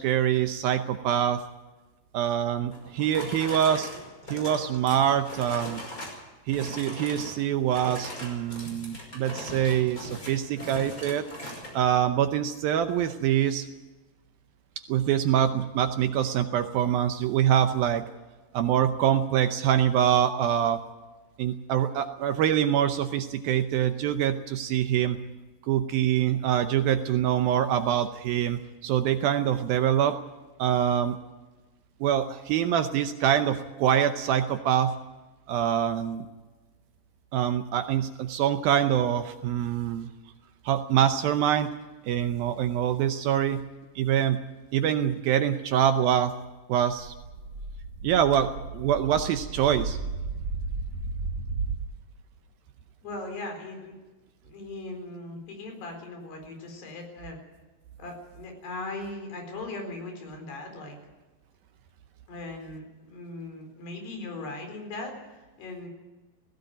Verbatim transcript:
scary psychopath. Um, he he was he was smart. Um, he still he still was um, let's say sophisticated. Uh, but instead, with this with this Matt, Matt Mikkelsen performance, we have like a more complex Hannibal, uh, in a, a a really more sophisticated. You get to see him cooking. Uh, you get to know more about him. So they kind of develop. Um, well, him as this kind of quiet psychopath. Um, um, uh, in, in some kind of mm, ho- mastermind in all- in all this story. Even even getting trapped was was yeah, what what was his choice? Well, yeah, in in piggybacking of what you just said, uh, uh, n- I I totally agree with you on that. Like, and mm, maybe you're right in that. And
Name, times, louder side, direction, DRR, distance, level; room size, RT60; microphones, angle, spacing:
voice 1, 0.0-1.4 2.1-3.9 4.3-5.8 6.5-11.3 11.7-13.7 14.9-18.0 18.5-20.8 21.4-25.2 25.7-30.2 30.6-31.2 32.0-34.9 35.5-36.3 37.3-40.1 40.6-41.7 42.1-43.6 44.0-44.4 44.7-46.3 46.7-47.1 48.0-50.0, right 10 dB, 75° right, 8 dB, 2.3 m, -25 dB
sound 1, 2.7-6.2 6.5-7.4 7.7-11.7, equal, 20° left, 5.8 m, -40 dB
sound 2, 47.0-51.8, right 3 dB, 50° right, 2.2 m, -34 dB
voice 2, 53.0-53.9 54.4-57.4 58.0-61.0 62.3-65.9, left 2 dB, 75° left, 4 dB, 6.2 m, -39 dB
18.5 x 16.0 x 9.3 m, 1.2 s
omnidirectional pair, 4.8 m